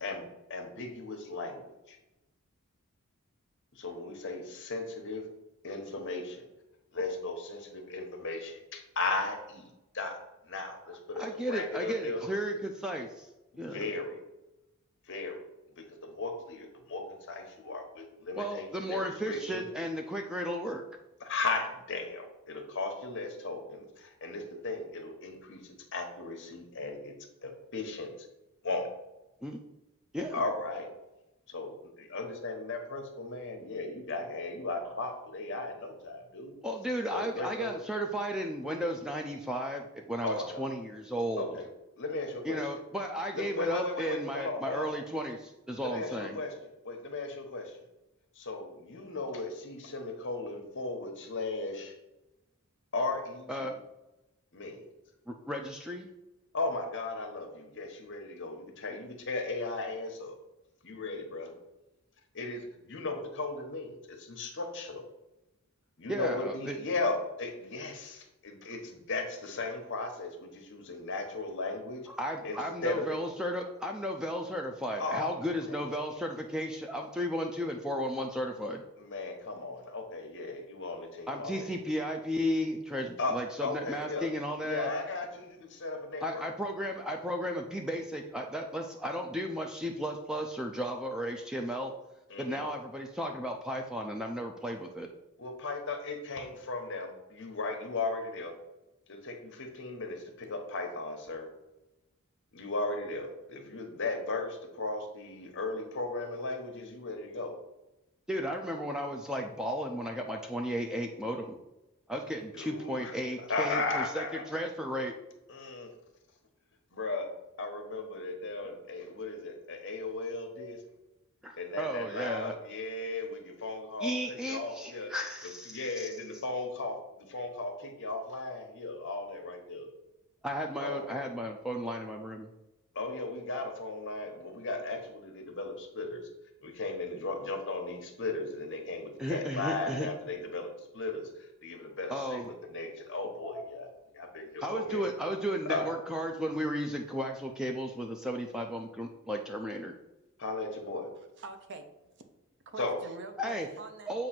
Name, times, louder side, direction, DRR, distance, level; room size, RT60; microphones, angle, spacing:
voice 1, 0.0-1.6 1.9-2.0 3.7-5.3 5.6-6.5 6.9-9.7 9.9-10.2 10.4-12.2 13.5-14.2 15.1-15.4 15.8-19.6 21.2-27.1 27.4-28.1 28.6-28.9 30.3-30.9 31.5-36.5 37.1-37.8 40.2-40.6 41.4-41.7 42.0-42.6 43.3-44.9 45.8-46.5 46.8-47.8 48.3-51.9 52.9-53.7 54.5-54.9 56.5-60.3 60.8-61.6 62.3-65.0 66.0-72.1 72.4-73.2 75.0-75.3 75.6-76.3 79.0-81.7 83.2-84.3 84.6-86.4 92.3-92.7 95.4-98.5 99.1-101.5 102.5-107.6 112.5-113.1 113.5-114.4 115.5-115.9 116.9-117.3 117.6-120.8 121.6-124.1 124.4-125.1 125.7-129.9 130.8-131.2 132.9-136.2 136.6-143.9 144.1-145.0 145.7-145.9 150.4-151.1 152.8-152.9, left 3 dB, 60° left, 4 dB, 1.1 m, -36 dB
voice 2, 11.2-13.3 13.6-13.8 18.4-20.8 29.4-29.6 30.1-30.4 36.6-41.5 42.4-46.4 53.5-53.7 55.3-56.1 66.1-66.8 72.1-78.8 81.3-84.9 86.2-91.9 92.4-95.1 108.3-111.6 112.1-114.2 114.5-115.1 120.6-120.7 121.4-122.5 124.0-126.1 130.4-132.5 139.2-140.1 142.1-142.5 143.5-143.6 144.6-149.9 153.4-153.7 154.1-154.3, equal, 5° right, 2 dB, 0.4 m, -34 dB
voice 3, 151.4-152.2 152.6-154.1, right 3 dB, 55° right, 7 dB, 0.7 m, -45 dB
7.5 x 2.6 x 5.8 m, 0.96 s
head